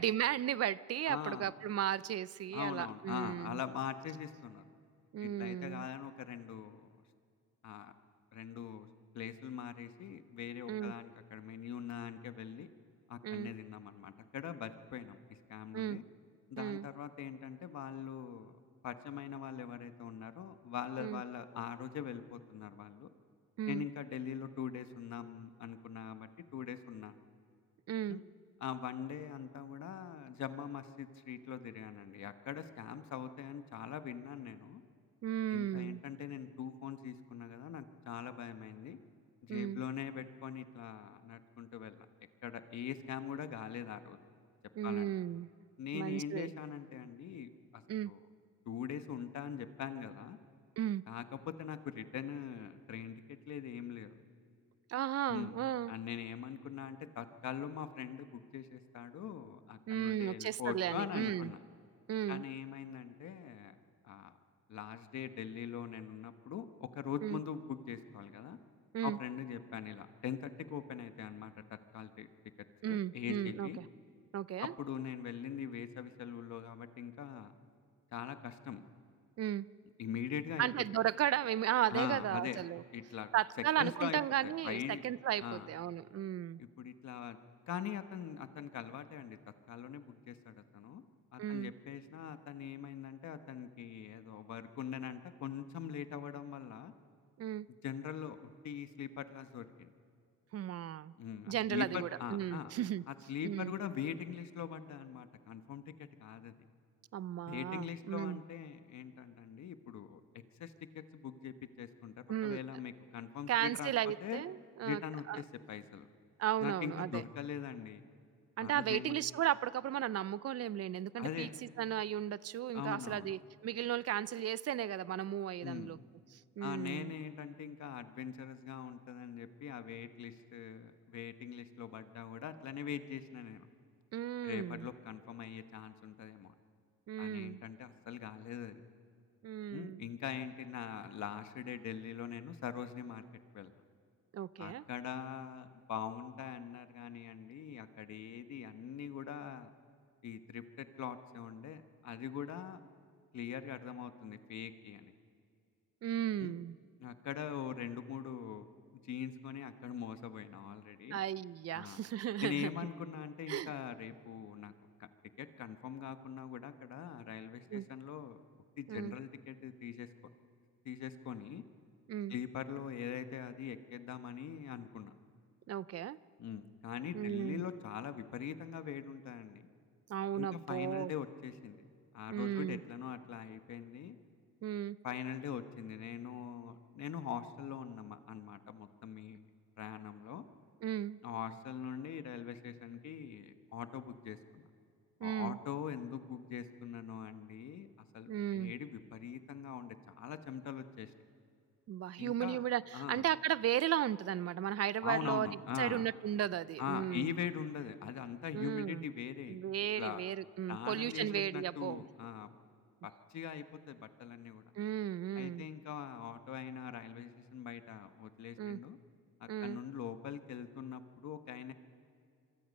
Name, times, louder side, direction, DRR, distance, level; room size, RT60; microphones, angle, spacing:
voice 1, 0.0-3.6 5.1-5.9 10.7-10.9 13.2-13.5 15.7-16.0 16.6-16.9 21.0-21.2 23.6-23.9 27.9-28.2 35.2-36.0 39.5-39.8 44.8-45.5 45.9-46.5 47.9-48.1 50.8-51.0 54.9-55.9 59.9-61.5 62.1-62.4 67.2-67.4 68.9-69.2 72.8-73.8 74.3-74.7 79.4-79.7 80.6-82.8 83.3-86.6 91.4-91.7 97.4-97.7 100.5-101.1 101.5-103.0 103.4-103.7 107.1-108.4 112.3-112.6 113.5-115.0 115.3-115.4 116.4-117.2 118.6-121.5 121.8-126.0 126.3-127.1 134.1-134.9 137.1-137.6 139.4-140.0 144.3-144.8 156.0-156.8 161.1-162.7 163.5-163.7 167.7-167.9 168.9-169.2 172.1-172.3 175.7-176.2 177.1-177.6 180.1-181.1 182.3-182.8 184.6-185.0 190.8-191.2 195.2-195.6 198.3-198.7 201.9-205.5 205.8-207.3 208.5-209.0 209.5-212.0 214.8-215.7 218.6-218.8 219.5-219.8, right 11 dB, 55° right, 19 dB, 0.5 m, -35 dB
voice 2, 1.1-1.5 2.5-4.6 5.2-6.9 7.6-7.9 8.3-8.9 9.1-12.7 13.1-16.0 16.5-18.6 18.8-23.1 23.7-27.2 28.1-28.2 28.6-34.8 35.5-39.0 39.4-42.1 42.4-44.2 44.8-45.1 45.8-48.2 48.6-50.4 51.1-54.2 55.3-55.6 55.9-61.6 62.3-63.8 64.0-64.4 64.7-68.6 69.0-71.5 71.9-72.3 72.9-73.8 74.6-77.5 78.1-78.8 80.0-80.7 81.9-82.6 82.9-83.3 83.8-85.0 85.4-85.7 86.6-87.4 87.7-89.4 89.7-91.0 91.3-96.9 97.8-99.9 101.2-102.7 103.1-106.7 107.5-113.9 114.2-114.4 114.8-116.1 116.6-118.0 118.6-119.2 121.2-121.5 122.7-123.3 125.6-126.0 126.6-133.7 134.4-136.5 137.2-138.8 139.7-143.3 143.5-143.7 144.6-149.7 150.2-152.8 153.3-155.1 156.4-156.6 157.0-158.7 158.9-161.2 161.7-162.0 162.4-164.7 165.0-165.1 165.4-168.4 168.8-170.1 170.8-171.6 172.3-175.1 176.4-179.7 180.3-181.8 182.1-184.2 185.0-189.4 189.8-190.4 191.2-194.6 195.2-201.1 202.2-202.6 202.9-203.2 205.0-206.1 206.8-209.6 209.9-210.2 210.7-212.5 213.0-214.6 215.3-219.0 219.4-221.7, left 9 dB, 65° left, 10 dB, 1.3 m, -43 dB
26.5 x 22.5 x 5.3 m, 2.3 s
cardioid pair, 90°, 30 cm